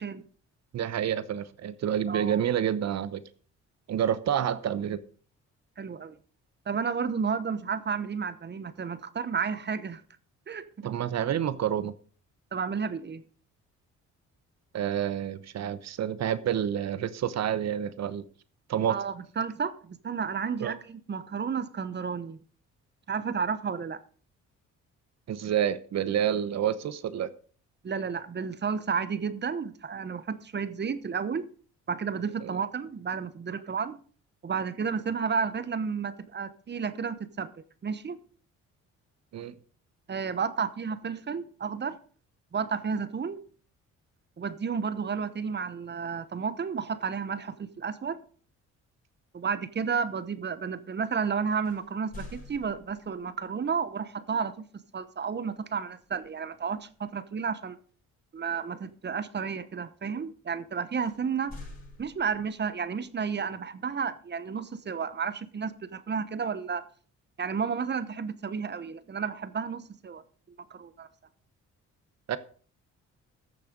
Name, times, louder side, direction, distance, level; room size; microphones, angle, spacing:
voice 1, 0.7-3.2 3.9-5.0 10.8-11.9 14.7-18.2 18.7-19.0 20.6-20.8 25.3-27.3 32.4-32.6 39.3-39.5 72.3-72.4, right 9 dB, 60° right, 1.0 m, -28 dB
voice 2, 2.1-2.4 5.8-6.2 6.7-10.0 10.5-10.9 12.5-13.2 18.9-22.4 23.1-24.0 27.8-31.5 31.9-34.0 34.4-37.5 37.8-38.2 40.1-42.0 42.5-43.4 44.4-48.2 49.3-54.7 54.9-57.8 58.3-61.5 62.0-66.8 67.4-70.2 70.7-71.1, right 6 dB, 35° right, 1.0 m, -32 dB
sound 1, 51.6-53.3 56.0-56.3 56.8-57.0 61.0-62.7, left 2 dB, 30° left, 5.9 m, -47 dB
14.0 x 6.9 x 5.2 m
cardioid pair, 90°, 30 cm